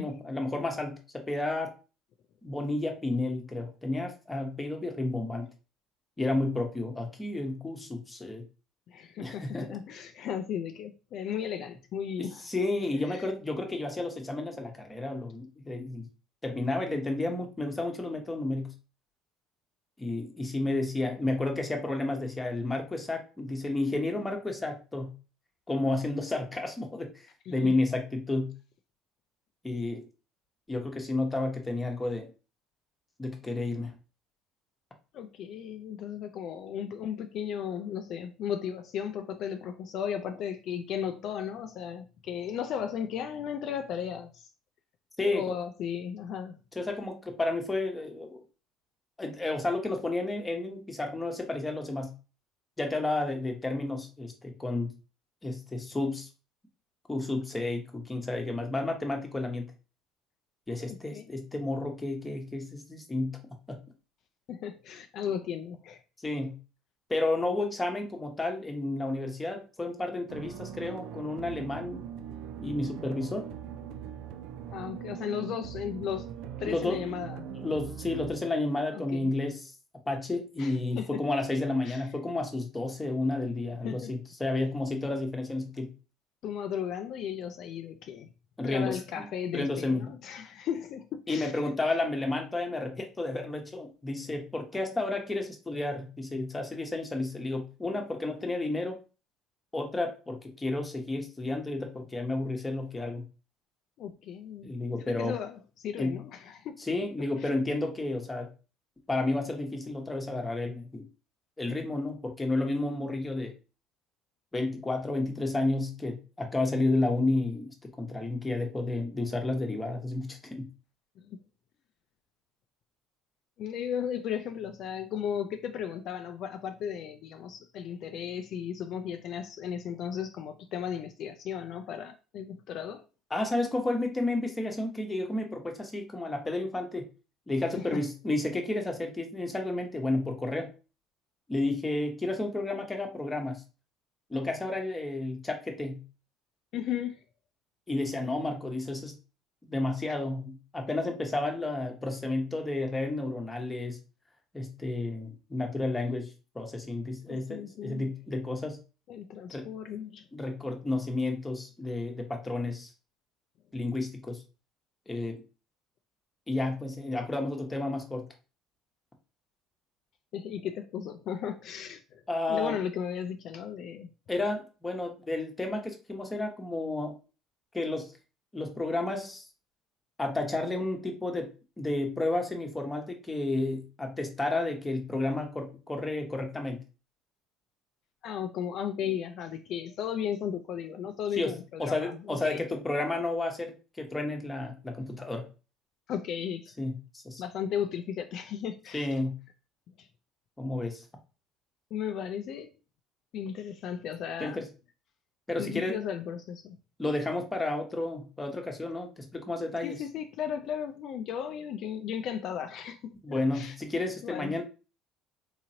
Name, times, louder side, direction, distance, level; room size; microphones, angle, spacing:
voice 1, 0.0-1.7 2.4-5.5 6.2-8.4 9.2-9.8 12.2-16.1 16.4-18.7 20.0-25.1 25.7-27.1 27.5-28.5 29.6-30.0 30.7-32.3 33.2-33.9 45.2-45.6 46.7-48.4 49.2-52.1 52.8-54.9 55.4-56.3 57.1-59.7 60.7-63.4 63.7-63.8 66.2-66.5 67.1-72.0 72.6-73.5 76.6-77.0 77.5-79.7 80.1-85.9 88.6-89.3 89.5-90.1 91.3-99.0 99.7-103.2 104.6-105.4 106.0-106.2 106.8-108.5 109.1-111.0 111.6-113.5 114.5-120.7 133.3-137.0 137.5-140.7 141.5-143.6 144.3-146.0 147.9-149.2 149.7-154.0 154.5-158.8 159.5-159.7 160.3-162.9 163.7-164.4 165.1-165.4 166.5-168.2 172.3-172.8 174.3-177.2 177.7-178.1 178.5-179.5 180.2-181.5 181.8-186.8 191.4-195.5 196.8-197.4 198.9-199.4 200.6-201.0 204.4-204.6 205.5-206.0 207.0-210.0 213.2-214.6, left 2 dB, 15° left, 0.9 m, -31 dB
voice 2, 8.9-12.4 13.0-13.3 27.5-27.7 35.1-44.5 45.2-46.6 60.9-61.3 64.5-66.0 74.7-76.3 76.6-77.5 78.9-79.3 80.6-81.2 81.8-82.0 83.8-84.1 86.4-88.3 88.6-92.0 104.0-104.7 105.1-106.9 107.4-107.5 121.2-121.4 123.6-133.0 137.8-138.0 146.7-147.2 157.3-158.1 159.1-160.3 170.3-172.2 172.5-174.1 188.2-192.6 196.1-196.8 197.4-199.1 200.0-200.1 201.9-202.7 203.3-204.6 205.6-206.8 209.8-213.8 214.2-214.6, left 8 dB, 60° left, 0.3 m, -35 dB
sound 1, 70.3-78.3, right 8 dB, 80° right, 0.3 m, -41 dB
3.8 x 2.9 x 2.7 m
cardioid pair, 110°, 0 cm